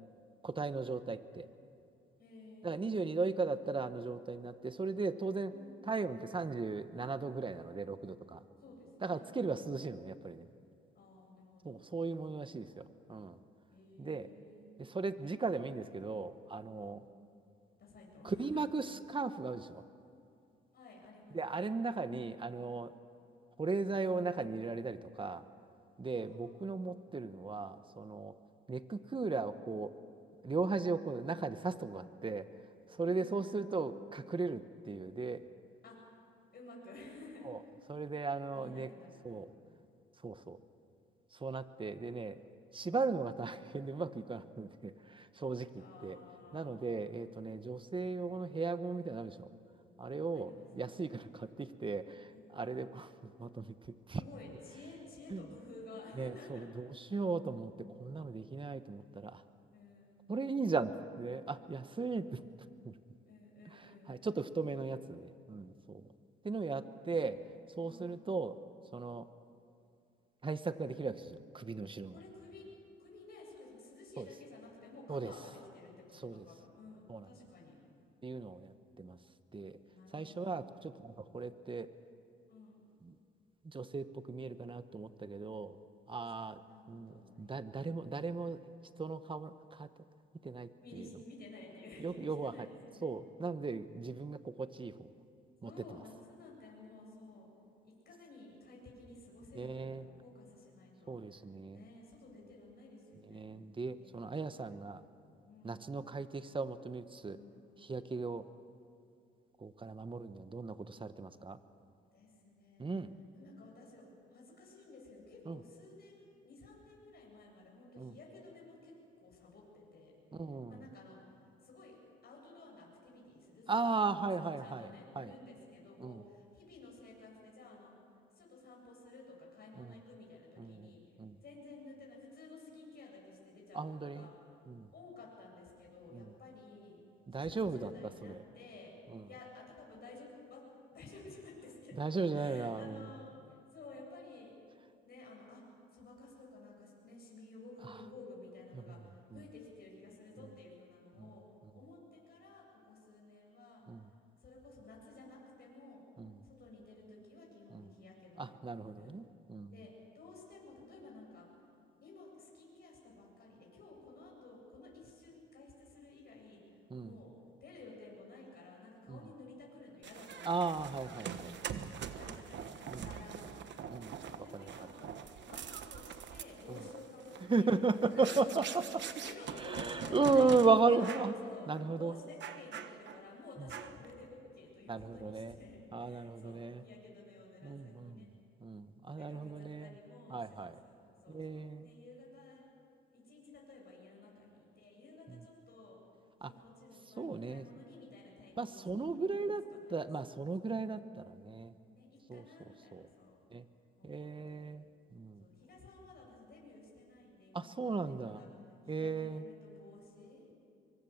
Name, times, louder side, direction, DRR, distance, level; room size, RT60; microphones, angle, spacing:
voice 1, 0.4-1.5 2.6-5.5 5.8-8.4 9.0-10.5 11.6-13.4 14.0-14.3 14.8-17.0 18.2-19.8 21.3-22.9 23.6-25.4 26.0-28.3 28.7-29.9 30.4-32.5 32.9-35.4 37.4-37.6 37.9-38.9 39.2-39.5 40.2-40.6 41.3-42.4 42.7-46.2 46.5-49.5 50.0-54.2 55.3-55.4 56.2-57.7 58.0-59.4 60.3-62.4 62.8-62.9 63.7-66.1 66.4-67.4 67.8-68.6 68.9-69.2 70.4-72.2 74.2-74.3 75.1-75.3 76.2-76.5 77.1-77.3 78.2-79.2 79.5-79.8 80.1-81.9 83.0-83.2 83.6-85.8 86.1-86.6 86.9-88.6 89.0-89.9 90.4-91.1 92.0-92.7 93.0-95.1 95.6-95.7 99.5-100.0 101.1-101.8 103.3-105.0 105.6-107.4 107.8-108.5 109.6-111.6 112.8-113.1 115.4-115.6 118.0-118.1 120.3-120.8 123.7-125.3 126.0-126.2 129.8-129.9 130.6-130.9 131.2-131.4 133.7-134.3 134.7-134.9 136.1-136.3 137.3-138.4 139.1-139.3 142.0-143.1 148.7-149.0 149.3-149.4 151.2-151.3 153.9-154.1 156.2-156.4 157.7-157.9 158.4-159.7 166.9-167.2 169.1-169.2 170.4-171.9 172.9-173.1 173.9-174.2 174.5-174.9 176.7-176.8 177.5-178.8 179.6-181.3 181.7-182.1 183.6-183.7 184.9-185.5 185.9-186.8 187.6-188.3 188.6-190.0 190.3-190.8 191.3-191.9 195.3-195.4 196.4-196.5 197.2-197.7 198.6-199.6 199.9-201.7 202.3-202.5 202.9-203.0 203.5-203.6 204.0-204.8 205.1-205.5 207.5-208.4 208.9-209.4, right 4 dB, 25° right, 12 dB, 1.2 m, -36 dB
voice 2, 2.2-3.3 5.5-5.8 8.6-9.6 10.9-11.8 13.7-14.7 16.7-17.1 17.8-18.7 20.7-21.7 26.1-27.0 33.0-33.8 35.8-36.0 36.5-37.5 38.5-39.5 45.8-46.8 50.3-51.3 52.3-52.9 54.1-56.7 59.7-60.3 63.3-64.5 67.1-67.4 67.8-68.3 72.1-72.7 73.0-77.8 79.9-80.8 82.5-82.9 86.4-88.2 90.8-93.2 95.6-97.5 97.8-101.2 101.7-103.7 104.0-104.9 105.5-105.9 107.2-107.7 112.1-112.9 113.3-118.9 119.2-120.1 120.7-121.2 121.6-122.0 122.2-128.0 128.3-131.2 131.4-134.3 134.9-137.0 137.3-138.9 139.3-140.6 140.9-142.0 142.3-144.5 145.0-145.6 145.9-151.4 151.7-153.8 154.4-156.0 156.4-159.1 159.7-161.5 162.0-167.3 167.6-170.8 171.2-171.4 172.2-173.9 174.2-177.8 178.1-178.6 179.2-181.7 182.0-188.3 189.2-190.9 191.2-192.7 193.1-196.0 196.4-200.1 200.6-200.7 201.9-203.4 204.0-204.7 205.4-208.5 208.9-210.5, left 3 dB, 50° left, -2 dB, 8.0 m, -54 dB
sound 1, 170.0-180.7 181.0-181.4 181.7-181.9 182.4-183.3 183.7-184.1, right 8 dB, 65° right, 1.3 m, -44 dB
24.0 x 24.0 x 7.3 m, 2.6 s
cardioid pair, 90°, 20 cm